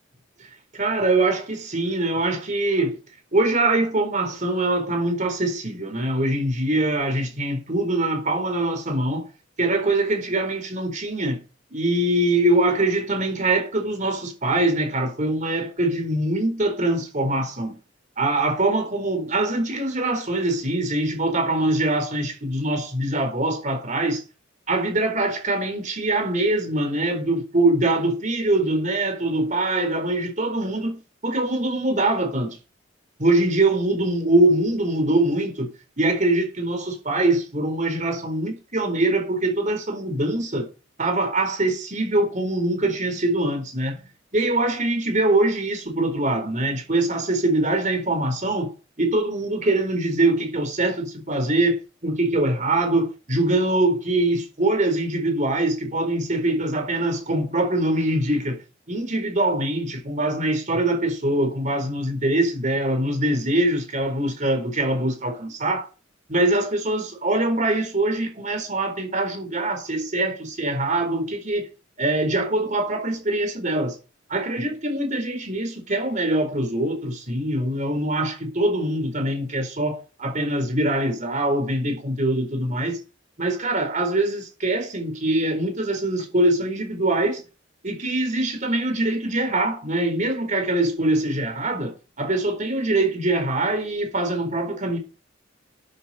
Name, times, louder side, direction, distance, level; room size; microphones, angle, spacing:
voice 1, 0.7-3.0 3.3-9.3 9.6-11.4 11.7-17.8 18.2-24.2 24.7-32.6 33.2-35.7 36.0-40.7 41.0-44.0 44.3-48.7 49.0-51.8 52.0-58.6 58.9-65.9 66.3-71.7 72.0-74.0 74.3-83.0 83.4-87.4 87.8-95.0, right 2 dB, 40° right, 4.3 m, -23 dB
13.0 x 10.5 x 4.4 m
head